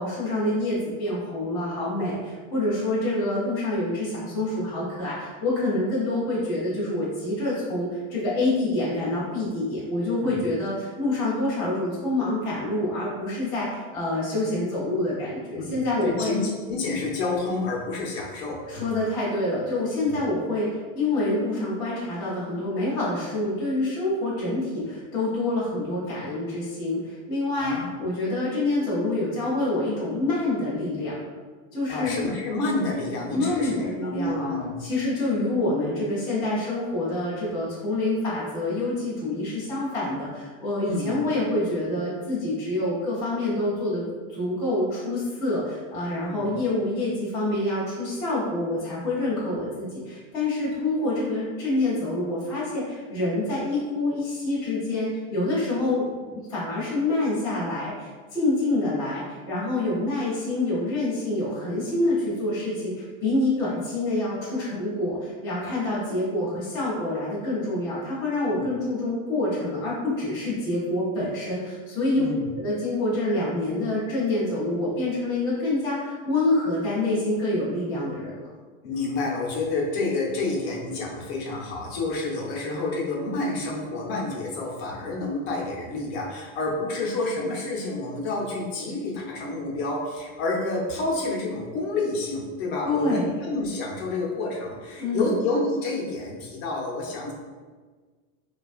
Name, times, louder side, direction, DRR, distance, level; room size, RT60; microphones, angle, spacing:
voice 1, 0.0-16.4 18.7-31.1 31.7-32.1 33.3-34.5 34.8-44.0 44.3-72.3 72.6-78.5 92.8-93.3 95.0-95.4, left 2 dB, 10° left, -11 dB, 0.4 m, -27 dB
voice 2, 15.6-18.9 20.1-20.2 27.6-27.9 31.9-34.8 40.9-41.1 46.2-46.5 68.5-68.7 72.2-72.5 78.8-97.3, left 2 dB, 50° left, -2 dB, 0.8 m, -29 dB
4.8 x 2.4 x 2.4 m, 1.4 s
supercardioid pair, 180°, 41 cm